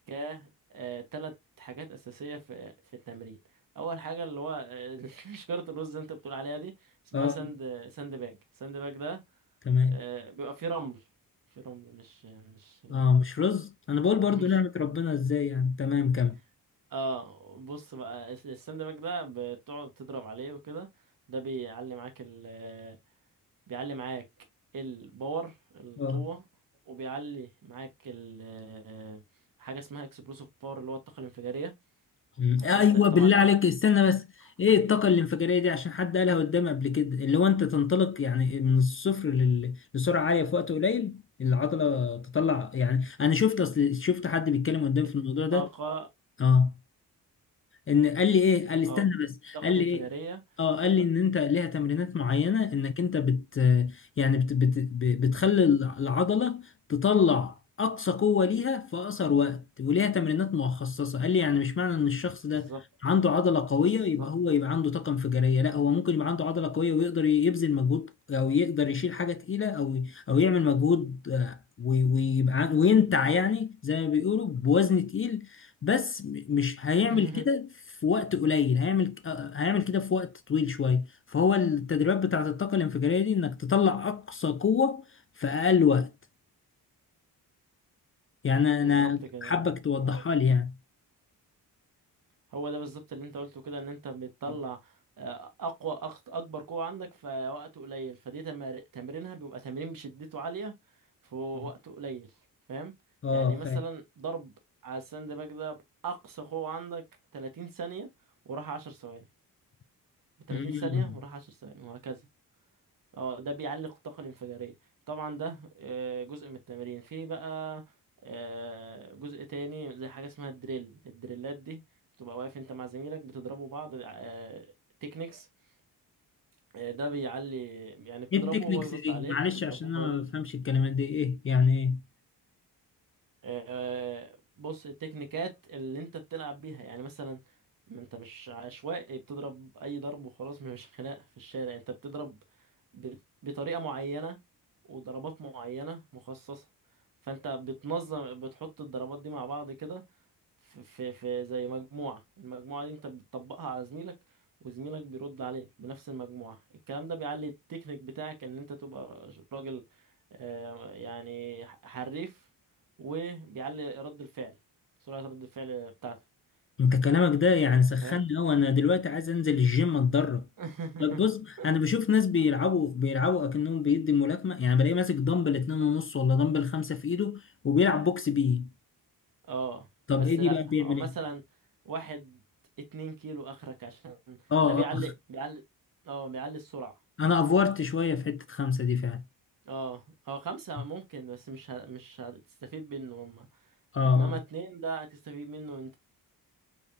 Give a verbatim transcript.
كثلاث حاجات اساسيه في في التمرين. اول حاجه اللي هو آه، شكاره الرز اللي انت بتقول عليها دي اسمها اه ساند ساند باج. ساند باج ده تمام. آه، بيبقى فيه رمل، في رمل مش مش اه مش رز، انا بقول برضو مش نعمة ربنا ازاي يعني. تمام كمل. اه بص بقى، الس- الساند باج ده بتقعد تضرب عليه وكده، ده بيعلي معاك ال بيعلي معاك الباور اه القوة، وبيعلي معاك ال حاجة اسمها اكسبلوسيف باور اللي هو الطاقة الانفجارية. مم. انت ايوه بالله طبعا. عليك استنى بس، ايه الطاقة الانفجارية دي؟ عشان حد قالها قدامي قبل كده، اللي هو انت تنطلق يعني من الصفر لل... لسرعة عالية في وقت قليل، العضلة تطلع. يعني انا شفت اصل شفت حد بيتكلم قدامي في الموضوع ده. طاقة اه ان قال لي ايه، قال لي استنى اه بس، الطاقة قال لي ايه، الانفجارية. اه قال لي ان انت ليها تمرينات معينه انك انت بت يعني بت بت ب- بتخلي العضله تطلع اقصى قوه ليها في اقصر وقت، وليها تمرينات مخصصه. قال لي يعني مش معنى ان الشخص ده بالظبط. عنده عضله قويه يبقى هو يبقى عنده طاقه انفجاريه، لا، هو ممكن يبقى عنده عضله قويه ويقدر يبذل مجهود، او يقدر يشيل حاجه تقيله، او او يعمل مجهود، آه، وي- ويبقى عن- وينتع يعني زي ما بيقولوا بوزن تقيل، بس م- مش هيعمل كده في وقت قليل، هيعمل آه، هيعمل كده في وقت طويل شوية. فهو التدريبات بتاعت الطاقة الانفجارية دي انك تطلع اقصى قوة في اقل وقت. يعني انا بالظبط كده. حابك اه توضحها لي يعني. هو ده بالظبط اللي انت قلته كده، ان انت بتطلع آه، اقوى أخ- اكبر قوة عندك في وقت قليل. فدي تمار- تمرينها بيبقى تمرين بشدته عالية في وقت قليل. فاهم؟ اه يعني فاهم. مثلا ضرب على الساند باج ده بأقصى قوة عندك ثلاثين ثانية وراح عشر ثواني، ثلاثين ثانية مم. وراح عشر ثواني، وهكذا. اه ده بيعلي الطاقة الانفجارية. طبعا ده آه، جزء من التمرين. في بقى آه، جزء تاني زي حاجة اسمها الدريل. الدريلات دي بتبقى واقف انت مع زميلك بتضربوا بعض تكنيكس. ده بيعلي، يعني ايه بتضربه وهو التكنيكس يرد دي؟ عليك معلش عشان وتضربه انا هو. ما بفهمش الكلمات دي، ايه يعني ايه؟ آه، بص التكنيكات اللي انت بتلعب بيها، يعني مثلا ما انت مش عشوائي بتضرب اي ضرب وخلاص، مش خناق في الشارع. انت بتضرب ب- بطريقة معينة وضربات معينة مخصصة. فانت بتنظم، بتحط الضربات دي مع بعض كده في, في, في زي مجموعة. المجموعة دي انت بتطبقها على زميلك، وزميلك بيرد عليك بنفس المجموعة. الكلام ده بيعلي التكنيك بتاعك، ان انت تبقى راجل آه، يعني حريف، وبيعلي رد الفعل، سرعة رد الفعل بتاعتك. انت كلامك ده يعني فاهم؟ سخني قوي، انا دلوقتي عايز انزل الجيم اتدرب. طب بص، انا بشوف ناس بيلعبوا بيلعبوا اكنهم بيدي ملاكمه، يعني بلاقيه ماسك دمبل اتنين ونص ولا دمبل خمسة في ايده وبيلعب بوكس بيه. اه طب ايه بس دي بقى، لا، هو بيعمل ايه؟ مثلا واحد اتنين كيلو اخرك، عشان ده اه اه بيعلي بيعلي اه بيعلي السرعة. انا افورت شويه في حته خمسة دي فعلا. اه هو خمسة ممكن، بس مش ه... مش هتستفيد منه هما. اه انما اه اتنين ده هتستفيد منه انت.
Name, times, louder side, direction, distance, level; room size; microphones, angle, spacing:
voice 1, 0.1-0.5 0.7-3.4 3.7-9.2 9.9-11.0 11.5-13.1 14.2-14.6 16.9-20.9 21.3-23.0 23.7-24.2 24.7-26.5 26.9-29.2 29.6-31.7 32.6-33.5 45.5-46.1 48.9-49.1 49.5-50.4 52.7-52.8 62.5-62.8 63.8-64.3 77.0-77.5 88.8-89.7 90.0-90.2 92.5-100.7 101.2-102.3 102.7-102.9 103.3-104.5 104.8-105.8 106.0-107.0 107.3-108.1 108.4-109.3 110.5-112.2 113.1-114.7 115.1-117.8 118.2-121.8 122.2-124.7 125.0-125.5 126.7-129.4 129.6-130.3 133.4-137.4 137.9-142.4 142.9-143.2 143.4-144.4 144.9-146.6 147.2-150.0 150.6-154.1 154.6-156.6 156.9-159.8 160.3-162.4 163.0-164.5 165.0-166.2 168.0-168.2 170.6-171.3 171.6-171.7 179.5-179.9 180.1-181.4 181.8-182.4 182.9-185.6 186.0-186.9 189.6-193.5 194.0-196.0, right 4 dB, 55° right, 1.3 m, -38 dB
voice 2, 7.1-7.5 9.7-10.0 12.9-16.3 26.0-26.3 32.4-34.3 34.6-45.7 46.4-46.7 47.9-50.0 50.6-56.6 56.9-62.7 63.0-77.7 78.0-85.0 85.4-86.1 88.4-90.7 103.2-103.8 110.5-111.0 128.3-132.0 166.8-170.4 171.0-178.7 180.1-181.1 184.5-185.0 187.2-189.2 193.9-194.3, left 6 dB, 30° left, 0.5 m, -25 dB
4.2 x 3.3 x 2.7 m
cardioid pair, 65°, 40 cm